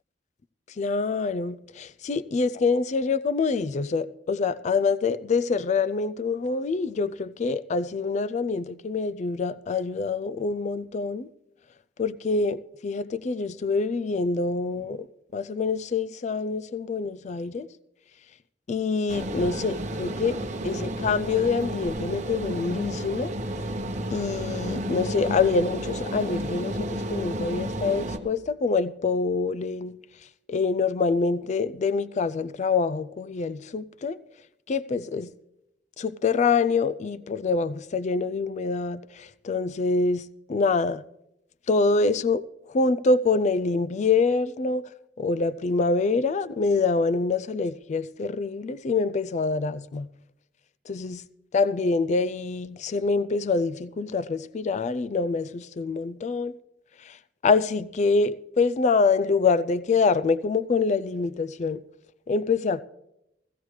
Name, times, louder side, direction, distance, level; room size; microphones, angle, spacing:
voice 1, 0.8-11.3 12.0-15.1 15.3-17.7 18.7-20.3 20.6-23.3 24.1-30.0 30.5-34.2 34.7-35.3 36.0-41.0 41.7-42.4 42.7-44.8 45.2-50.1 50.9-51.2 51.5-56.5 57.1-57.2 57.4-61.8 62.3-62.8, left 4 dB, 40° left, 0.3 m, -25 dB
sound 1, 19.1-28.2, right 1 dB, 40° right, 0.9 m, -32 dB
15.5 x 15.0 x 3.2 m
head